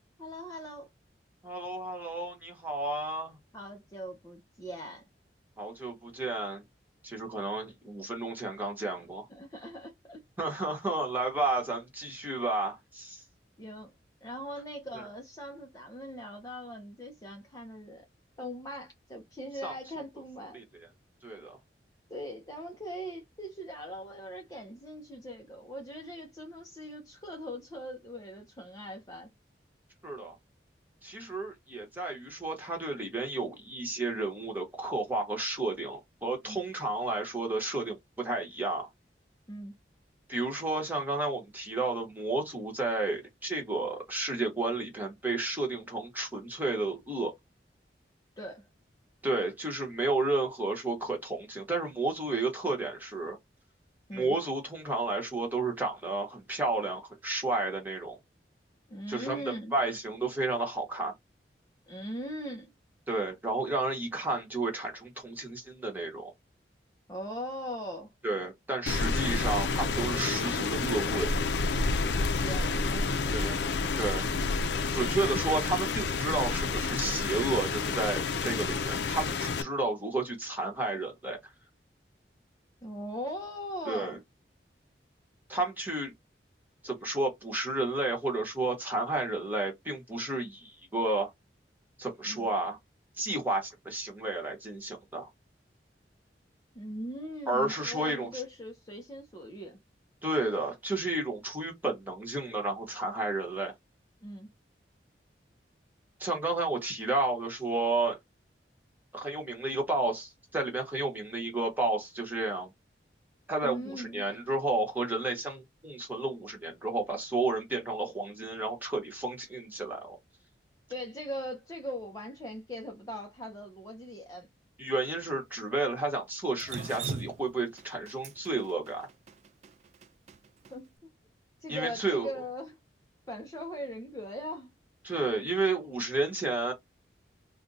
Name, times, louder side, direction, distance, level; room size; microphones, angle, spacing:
voice 1, 0.2-0.9 3.5-5.0 9.3-10.2 13.6-13.9 14.2-18.1 18.4-20.6 22.1-29.3 36.5-36.6 39.5-39.7 48.4-48.6 54.1-54.4 58.9-59.7 61.9-62.7 67.1-68.1 72.4-73.6 82.8-84.2 92.2-92.5 96.7-99.8 104.2-104.5 113.6-114.3 120.9-124.5 130.7-131.1 131.6-132.8 133.3-134.7, equal, 20° left, 0.6 m, -40 dB
voice 2, 1.4-3.4 5.6-6.6 7.0-9.3 10.4-13.2 15.0-15.1 19.6-19.7 20.5-20.6 21.2-21.6 30.0-30.3 31.0-38.9 40.3-47.3 49.2-53.4 54.1-58.2 59.1-61.1 63.1-66.3 68.2-71.3 73.3-73.6 74.0-74.3 74.9-81.4 83.9-84.2 85.5-86.1 86.8-91.3 92.0-92.8 93.2-95.3 97.5-98.4 100.2-103.7 106.2-108.2 109.1-112.7 113.5-120.2 124.8-129.1 131.7-132.3 135.0-136.7, right 2 dB, 10° right, 1.0 m, -32 dB
Rain, 68.9-79.6, left 4 dB, 80° left, 0.5 m, -29 dB
Drip, 126.6-130.7, right 5 dB, 40° right, 0.3 m, -40 dB
2.5 x 2.2 x 3.8 m
head